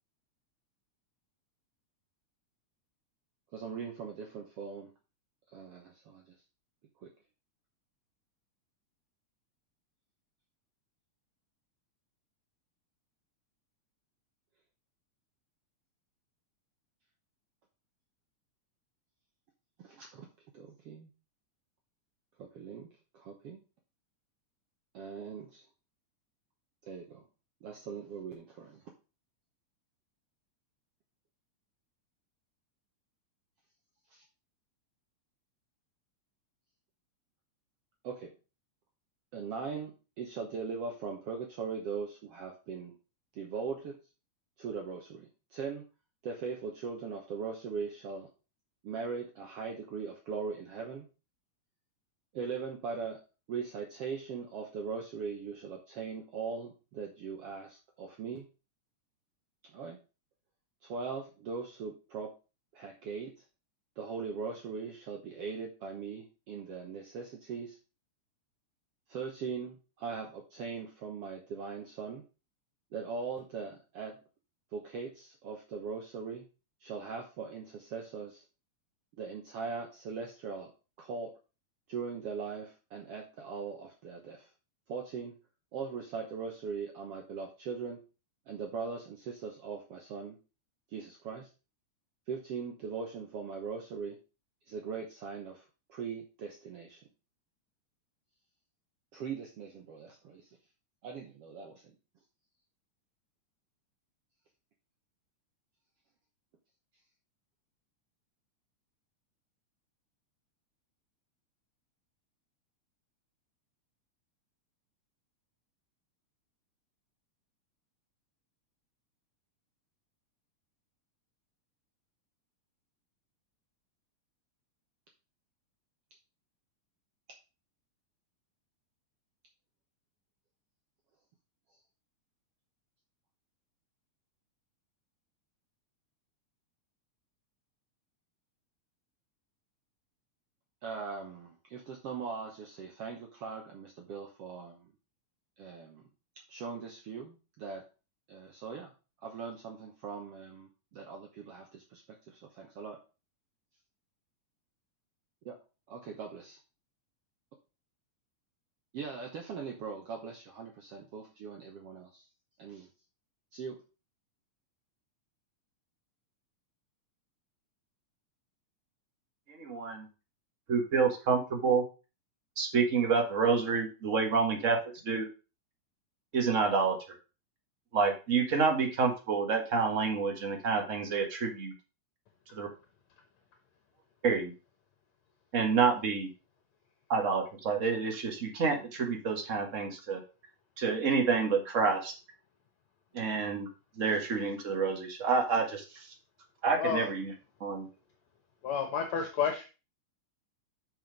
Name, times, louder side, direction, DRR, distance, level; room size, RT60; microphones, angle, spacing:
voice 1, 3.5-4.9 5.5-6.3 7.0-7.1 19.8-20.3 20.5-21.1 22.4-22.9 23.1-23.6 24.9-25.6 26.9-27.2 27.6-28.8 34.1-34.2 38.0-38.3 39.3-43.0 43.4-44.0 44.6-45.8 46.2-48.3 48.8-51.1 52.3-53.2 53.5-58.5 59.7-60.0 60.8-62.3 62.7-63.3 64.0-67.8 69.1-72.2 72.9-74.1 74.7-76.5 76.8-78.4 79.2-80.7 81.0-81.3 81.9-84.5 84.9-85.3 85.7-88.0 88.5-90.4 90.9-91.5 92.3-94.2 94.7-95.6 95.9-97.0 99.1-100.5 101.0-101.9 140.8-144.9 145.6-146.0 146.5-147.8 148.3-148.9 149.2-153.0 155.5-155.6 155.9-156.6 158.9-162.3 162.6-162.9 163.5-163.8, right 5 dB, 60° right, 1 dB, 1.8 m, -40 dB
voice 2, 169.6-170.1 170.7-171.8 172.6-174.8 175.0-175.2 176.3-177.0 177.9-181.7 182.5-182.7 184.2-184.5 185.5-186.3 187.1-190.2 190.8-192.1 193.1-193.7 194.0-196.1 196.6-197.3 197.6-197.9, right 5 dB, 35° right, 2 dB, 1.4 m, -28 dB
voice 3, 198.6-199.6, left 7 dB, 65° left, 4 dB, 2.2 m, -30 dB
6.4 x 5.6 x 5.1 m, 0.32 s
omnidirectional pair, 3.5 m